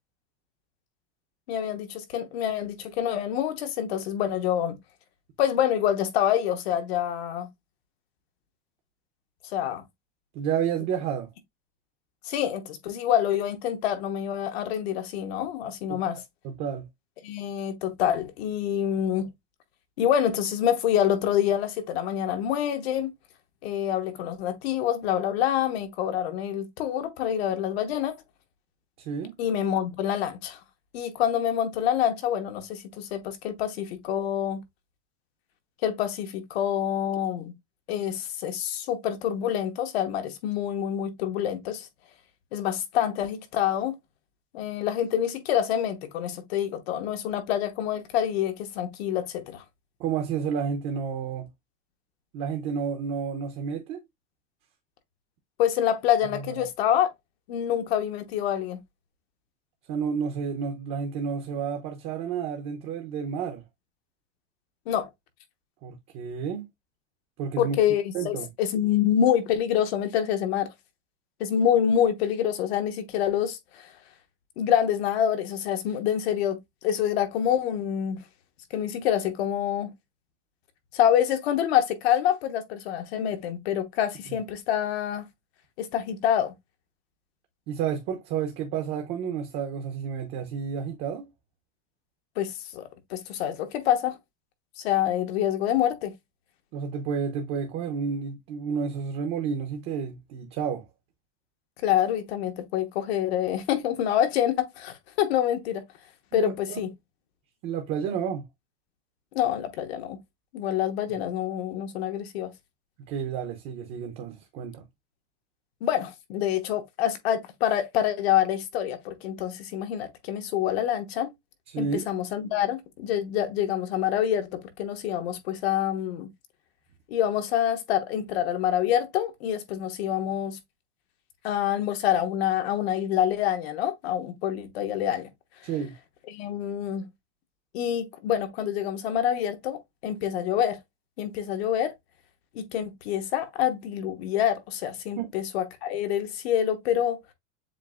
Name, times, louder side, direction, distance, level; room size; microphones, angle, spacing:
voice 1, 1.5-4.8 5.4-7.5 9.5-9.8 12.2-16.2 17.2-19.3 20.0-23.1 23.6-28.1 29.4-30.6 30.9-34.6 35.8-37.5 37.9-41.9 42.5-43.9 44.5-49.6 55.6-57.1 57.5-58.8 64.9-65.1 67.6-70.7 71.4-73.8 74.6-76.6 76.8-78.2 78.7-79.9 80.9-85.2 85.8-86.5 92.4-92.8 93.1-94.2 94.8-96.1 101.8-105.8 106.3-106.9 109.3-110.2 110.5-112.5 115.8-121.3 121.8-126.3 127.1-130.6 131.4-135.3 136.3-137.0 137.7-140.8 141.2-141.9 142.5-147.2, left 10 dB, 60° left, 1.1 m, -26 dB
voice 2, 10.3-11.3 15.9-16.9 29.0-29.3 50.0-51.5 52.3-54.0 56.3-56.7 59.9-63.6 65.8-66.6 67.4-67.8 68.1-68.5 87.7-91.3 96.7-100.9 106.3-106.8 107.6-108.5 113.1-114.8 121.7-122.1 135.6-135.9 145.2-145.3, right 7 dB, 30° right, 0.7 m, -31 dB
7.4 x 2.6 x 2.3 m
supercardioid pair, 175°, 35 cm